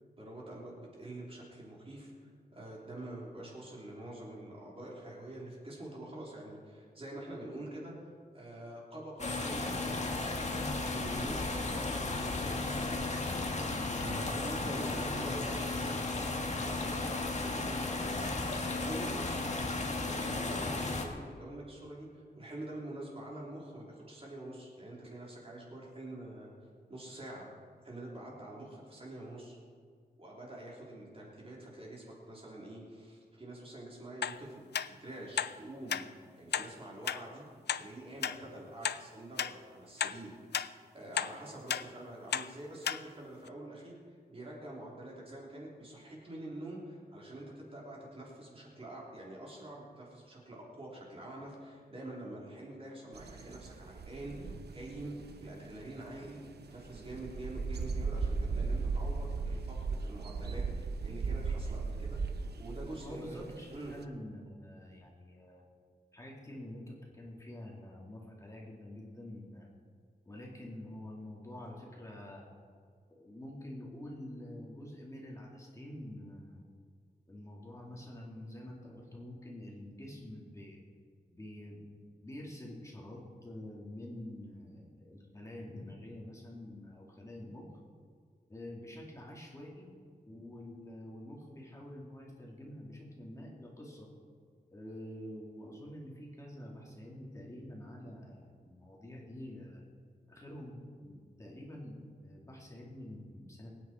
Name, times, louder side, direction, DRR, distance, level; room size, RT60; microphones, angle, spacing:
voice 1, 0.2-10.0 10.9-18.3 18.8-19.4 20.0-26.5 26.9-27.5 27.8-29.6 30.2-34.7 35.0-36.0 36.4-37.4 37.8-40.3 40.9-44.0 44.3-56.4 56.7-63.4 63.7-63.9, right 1 dB, 35° right, -4 dB, 3.5 m, -46 dB
sound 1, 9.2-21.1, left 2 dB, 40° left, 1.8 m, -34 dB
sound 2, 34.2-34.4 34.7-34.9 35.4-35.5 35.9-36.0 36.5-36.7 37.1-37.2 37.7-37.8 38.2-38.3 38.8-39.0 39.4-39.5 40.0-40.2 40.5-40.7 41.2-41.3 41.7-41.8 42.3-42.5 42.8-43.0 43.5-43.6, left 8 dB, 80° left, 0.5 m, -33 dB
sound 3, 53.1-64.0, right 4 dB, 75° right, 0.9 m, -37 dB
voice 2, 63.0-65.7 66.1-69.7 70.2-72.5 73.1-76.6 77.3-80.8 81.3-81.8 82.2-87.7 88.5-89.9 90.3-94.1 94.7-99.8 100.3-100.8 101.0-103.7, left 1 dB, 20° left, -3 dB, 2.5 m, -47 dB
24.0 x 9.6 x 4.5 m, 2.1 s
wide cardioid pair, 170°, 17 cm